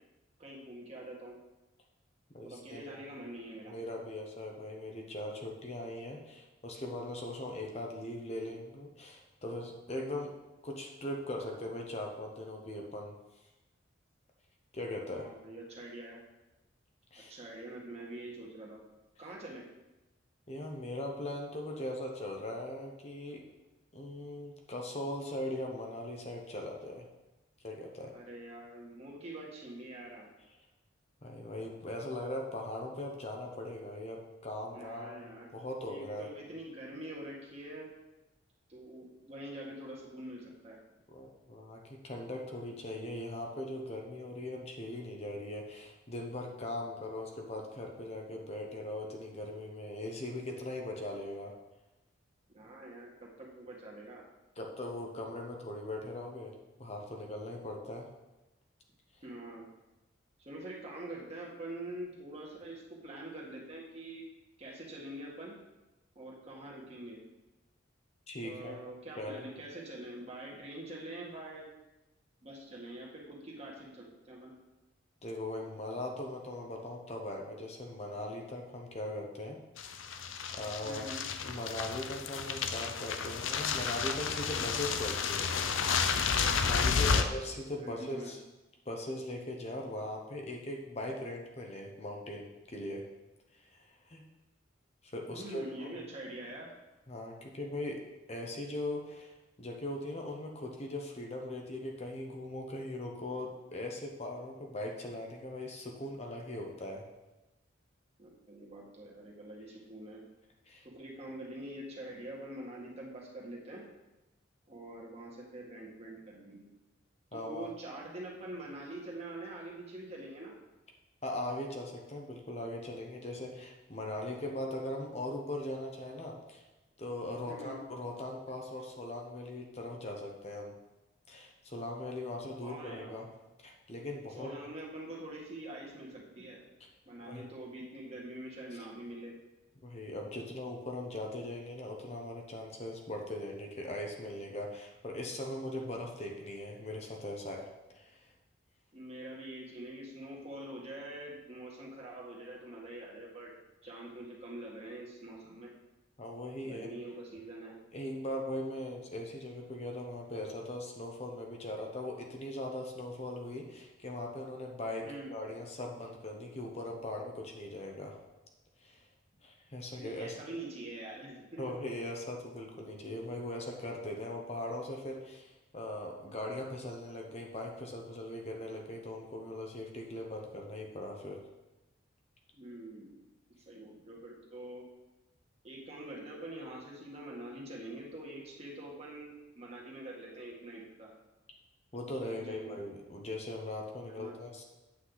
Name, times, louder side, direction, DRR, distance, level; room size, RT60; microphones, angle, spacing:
voice 1, 0.4-1.4 2.4-3.7 15.1-16.2 17.3-18.8 19.2-19.6 28.1-30.3 34.7-35.5 35.9-37.9 38.7-40.8 46.9-47.0 52.5-54.2 59.2-59.7 60.4-64.3 64.6-65.6 66.2-67.2 68.4-71.7 72.4-74.5 80.8-81.3 86.9-87.3 87.8-88.3 95.3-96.7 108.2-110.2 110.8-113.8 114.7-116.7 117.3-120.6 127.5-127.8 132.6-133.2 134.3-136.6 137.1-139.4 148.9-153.5 153.8-155.7 156.6-157.8 165.0-165.3 170.0-171.7 182.5-183.2 183.7-184.8 185.6-191.1 192.3-192.8 194.0-194.4, right 1 dB, 35° right, -3 dB, 1.8 m, -45 dB
voice 2, 2.3-2.8 3.7-10.3 10.6-13.1 14.7-15.3 17.1-17.4 20.5-23.4 23.9-27.0 27.6-28.1 31.2-36.3 41.1-51.5 54.6-58.1 68.3-68.8 69.2-69.4 75.2-79.6 80.5-81.0 81.4-85.5 86.6-88.4 88.8-93.0 93.7-93.8 94.1-94.2 95.1-95.9 97.1-98.0 98.3-99.3 99.6-107.0 110.7-110.9 117.3-117.7 121.2-126.6 127.0-130.7 131.3-133.3 133.6-134.5 137.2-137.4 139.8-147.7 147.9-148.2 156.2-156.9 157.9-165.0 165.3-168.2 168.8-169.0 169.4-170.4 171.6-181.4 191.9-194.6, left 1 dB, 35° left, 1 dB, 1.0 m, -40 dB
sound 1, 79.8-87.2, left 6 dB, 85° left, 0.6 m, -31 dB
8.7 x 7.8 x 4.0 m, 1.0 s
head